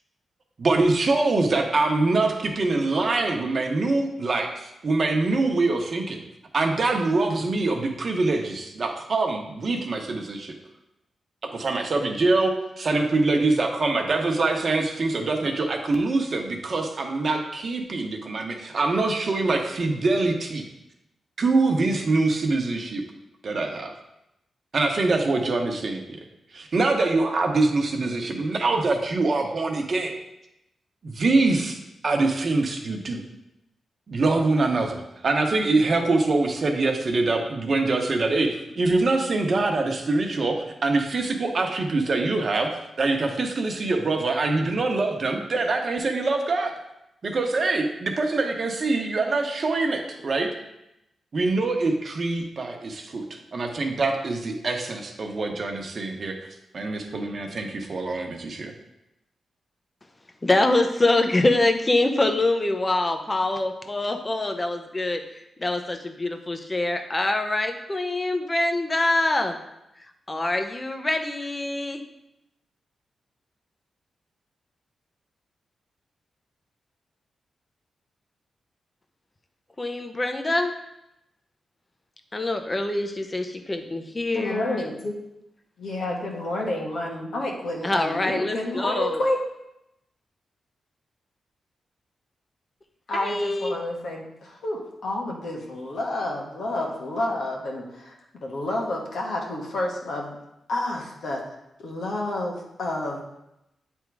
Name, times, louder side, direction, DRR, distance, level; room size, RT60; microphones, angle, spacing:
voice 1, 0.6-4.5 4.8-6.2 6.5-10.5 11.5-20.6 21.4-23.0 23.4-23.9 24.7-26.0 26.5-30.2 31.0-33.2 34.1-42.7 43.0-46.7 47.2-50.5 51.3-56.4 56.7-58.7, right 3 dB, 55° right, 3 dB, 1.0 m, -24 dB
voice 2, 60.4-69.6 70.0-72.0 79.8-80.7 82.3-84.9 87.8-89.2 93.1-93.7, left 2 dB, 25° left, 6 dB, 0.8 m, -25 dB
voice 3, 84.3-85.1 85.8-89.4 93.1-100.4 100.7-103.2, left 1 dB, 75° left, -1 dB, 1.4 m, -29 dB
8.2 x 3.6 x 4.7 m, 0.86 s
cardioid pair, 65°, 0 cm